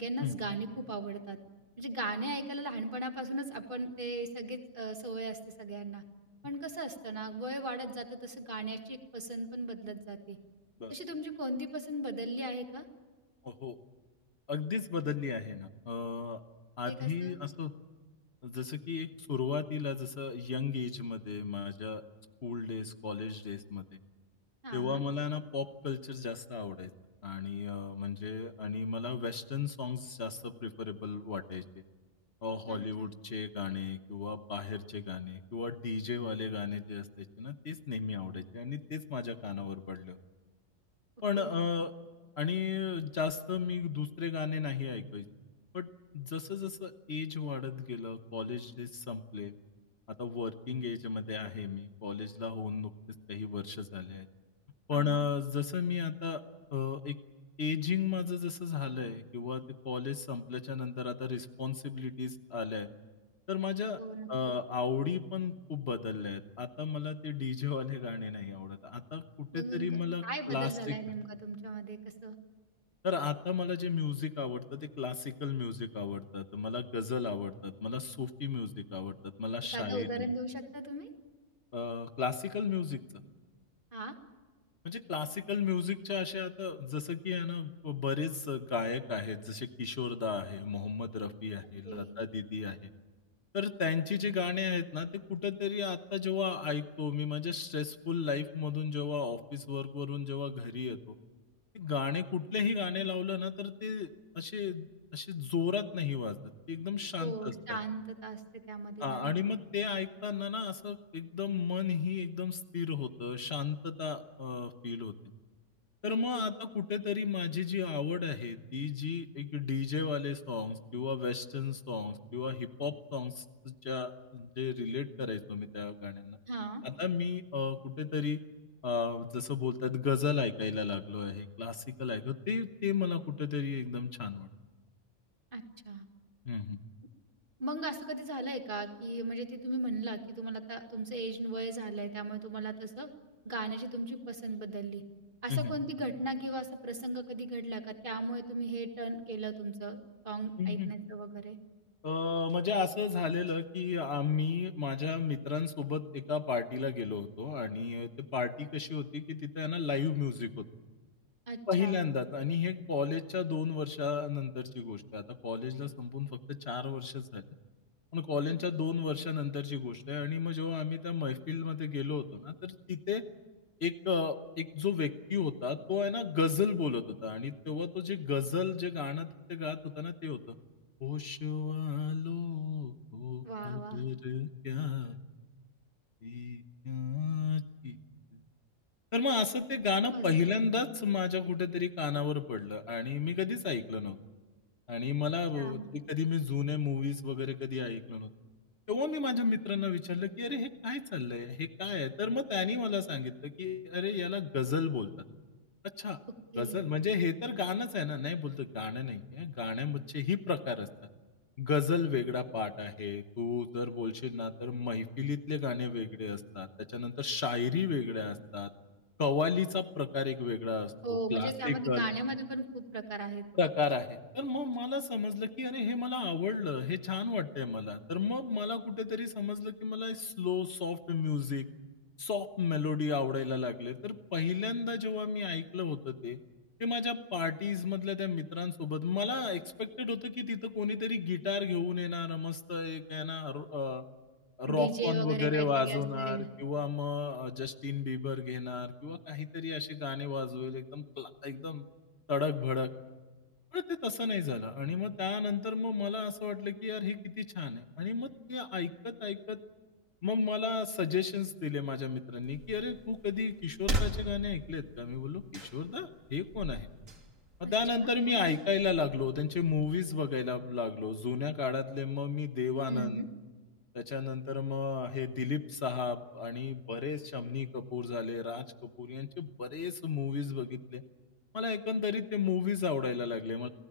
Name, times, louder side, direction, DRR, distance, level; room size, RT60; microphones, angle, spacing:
voice 1, 0.0-1.4 1.8-6.0 6.4-10.4 10.9-12.9 16.8-17.4 24.6-25.0 32.7-33.1 41.4-41.6 54.9-55.2 64.0-64.3 69.5-72.4 79.7-81.1 83.9-84.1 91.8-92.1 107.2-109.4 116.0-116.4 126.5-126.8 135.5-136.1 137.6-143.1 143.4-145.0 145.4-150.0 150.2-151.6 161.5-162.0 183.4-184.0 190.1-190.6 195.5-195.9 206.5-206.8 221.0-223.5 244.7-246.5 267.6-268.4 272.9-273.3, right 2 dB, 40° right, 5 dB, 2.2 m, -37 dB
voice 2, 13.4-13.8 14.5-16.4 16.8-17.7 18.4-22.0 22.4-23.8 24.7-26.9 27.2-31.6 32.4-40.2 41.2-41.9 42.4-45.2 45.7-45.9 46.1-49.5 50.1-52.9 53.3-54.3 54.9-56.4 56.7-57.2 57.6-62.9 63.5-64.0 64.3-71.0 73.0-80.3 81.7-83.0 84.8-92.9 93.5-101.2 101.7-104.1 104.3-106.4 106.7-107.8 109.0-115.1 116.0-126.4 126.8-128.4 128.8-134.5 136.4-136.8 145.5-145.7 150.6-150.9 152.0-160.6 161.7-167.4 168.1-173.2 173.8-180.5 181.0-185.2 186.2-188.0 188.3-188.4 189.1-194.2 194.9-198.3 198.9-205.1 206.0-206.2 206.6-210.9 211.6-218.7 219.2-222.1 223.5-231.7 232.2-236.4 236.8-244.0 244.6-251.8 252.3-252.9 253.7-259.6 260.2-266.9 267.6-273.2 273.9-281.0 281.5-283.7, left 6 dB, 55° left, 9 dB, 1.4 m, -34 dB
sound 1, 262.4-269.9, equal, 85° right, 3.7 m, -40 dB
29.5 x 18.5 x 8.8 m, 1.3 s
omnidirectional pair, 1.3 m